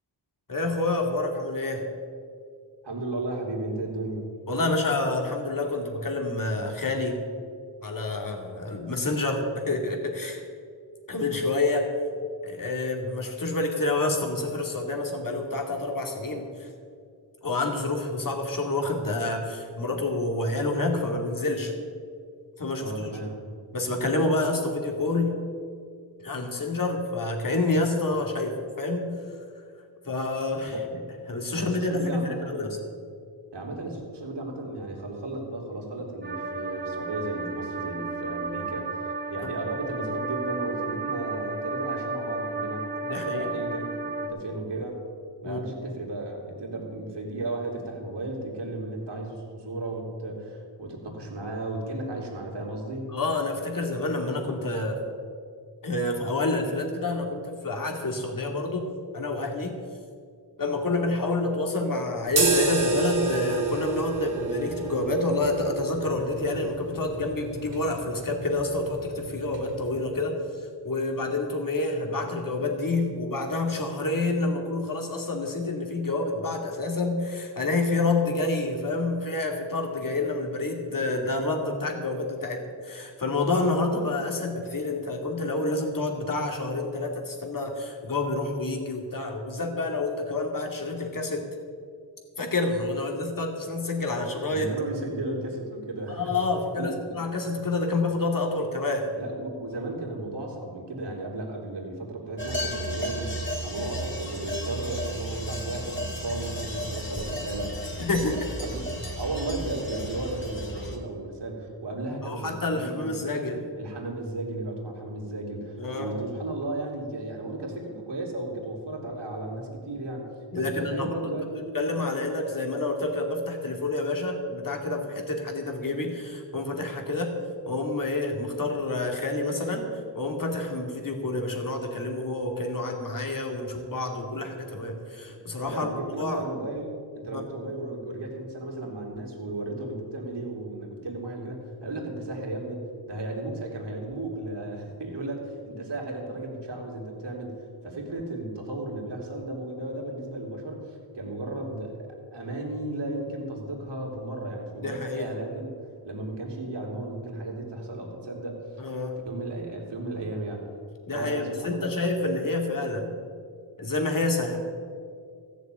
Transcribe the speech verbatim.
ايه يا اخويا، اخبارك عامل ايه؟ الحمد لله والله يا حبيبي، انت إيه الدنيا؟ والله يا باشا الحمد لله. كنت بكلم آه، خالي على الماسنجر من شويه. آه، ما شفتوش بقالي كتير قوي يا اسطى. مسافر السعوديه مثلا بقاله بتاع تلات اربع سنين. هو عنده ظروف صعبه في الشغل، واخد آه، مراته وعياله هناك فما بنزلش، فما اه شفتوش. تمام. بس بكلمه بقى يا اسطى فيديو كول على الماسنجر، فكاني يا اسطى شايفه، فاهم؟ ف السوشيال ميديا ده السوشيال حاجه ميديا غريبه قوي عامة، يا اسطى. عامة السوشيال ميديا عامة يعني خل- خلت بقى خلاص، خلت اللي في السعودية زي اللي في مصر زي اللي في أمريكا. يعني قربت المسافات جدا وخلتنا تقريبا عايشين مع بعض كلنا، دي حتى حقيقه. أيا كانت أنت فين وكده. ما عادش بتفرق بقى، تقدر في دقيقة واحدة تفتح الموبايل تتكلم اللي أنت عايزه صوت وصورة وت... وتتناقش معاه وتكنك عايش معاه، فاهم قصدي؟ اه انا افتكر زمان لما انا كنت آه، في اوائل الالفينات كده، انا كنت في قاعد في السعوديه برضو انا واهلي. لما كنا بنحاول نتواصل مع عيلتنا هنا في البلد، آه، كنا بنقعد نكتب جوابات. والله أت- اتذكر والدتي يعني لما كانت بتقعد جنبي بتجيب ورق في السكاب كده اصلا، وتقعد تكتب فيه جوابات طويله كده. وبعدين تقوم ايه بعت الجوابات دي، وبعدها بشهرين لما اكون خلاص اصلا نسيت ان في جواب اتبعت اساسا، الاقي في رد جاي، فاهم؟ فيها في طرد جاي لنا من البريد، آه، ده الرد بتاع الجوابات بتاعتنا. فالموضوع النهارده بقى اسهل بكتير. انت كنت الاول لازم تقعد بتاع شهرين ثلاثه تستنى جواب يروح ويجي وبتاع، وبالذات بقى لو انت كمان بقى شريط الكاسيت. فاكر وانا الناس تقعد تسجل على كان شرايط؟ زمان بيسجلوا الكاسيت وكده. اه فكان لازم تسجل على كاسيت وكده، ده كان بياخد وقت اطول كمان. لا و- وزمان كان الموضوع اصعب من كده، يعني قبل قبل الفتره بتاعتنا كان الموضوع كان الموضوع اصعب بكتير. تضطر تروح عند اهلك في الاتصال عشان توصل الرساله. وبعدين اه والله بجد، يعني سواء كان بالرسول او بالرساله. وقبلها او كمان حتى كان الحمام في الزاجل. الحمام الزاجل، يبعتوا مع الحمام الزاجل. اه. وسبحان الله، يعني يعني هو كانت فكره كويسه وكانت وفرت على على الناس كتير يعني. بس لكن حاليا النهارده انت بقى. بتتكلم على انك زي ما انا قلت لك، أنا بفتح تليفوني يا باشا بتاع كده في حته حديده في جيبي، واقوم فاتحها كده، واقوم ايه مختار آه، خالي مثلا، واقوم فاتح فيديو كول يا باشا، نقعد اكلمه هو وكانه قاعد معايا ونشوف بعض وكل حاجه تمام. بصراحه يعني انت لو الموضوع. جبت موبايل انت لو جبت موبايل ور- ورجعت مية سنه مثلا مع الناس ووريتهم انت بتعمل ايه وانك بتكلم واحد كده، هيقول لك انت ساحر يا ابني. ده هيعدموك ساعة، كانوا هيعدموك لا- يقول لك انت ساحر، انت راجل متشعوذ، انت بتعمل. ففكره التطور اللي بيحصل ده مج- ده, ده بالنسبه للبشر كان مجرد اماني لا يمكن تصديقها بالمره، يعني مش دي مجرد خيال، حقيقه. يعني لما ما كانش يجي على دماغه ان ممكن الحاجات دي تحصل او تتصدق اه في يوم من الأي... في يوم من الايام يعني. دي حقيقه. بس فسبحان انت الله. شايف ان هي فعلا زي ما هي سهله؟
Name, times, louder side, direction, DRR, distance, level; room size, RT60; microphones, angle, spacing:
voice 1, 0.5-1.9 4.5-7.2 7.8-10.4 11.1-11.9 12.4-16.7 17.4-21.7 22.6-23.1 23.7-25.4 26.2-29.2 30.0-32.8 43.0-43.4 45.4-45.7 53.1-55.0 55.8-58.9 59.1-59.8 60.6-91.5 92.4-94.7 96.1-99.1 108.0-108.6 112.2-113.7 115.8-116.1 120.5-121.1 121.7-127.4 127.7-135.9 136.2-136.4 137.3-137.4 154.8-155.3 158.8-159.2 161.1-163.2 163.8-164.6, left 2 dB, 45° left, 2 dB, 2.4 m, -28 dB
voice 2, 2.8-4.2 22.8-23.4 30.7-30.8 31.5-32.7 33.5-45.1 45.4-53.1 94.5-96.4 96.7-96.9 99.2-103.3 103.6-107.7 108.6-108.8 109.2-113.1 113.8-121.7 135.6-147.6 147.8-155.7 156.0-158.8 159.2-160.7 161.1-161.9, right 2 dB, 65° right, -1 dB, 3.1 m, -34 dB
sound 1, 36.2-44.3, right 3 dB, 25° right, 1.3 m, -33 dB
sound 2, 62.3-70.1, right 3 dB, 45° right, 2.8 m, -30 dB
sound 3, 102.4-111.0, equal, 25° left, 2.9 m, -34 dB
14.5 x 6.8 x 9.0 m, 2.2 s
cardioid pair, 70°, 44 cm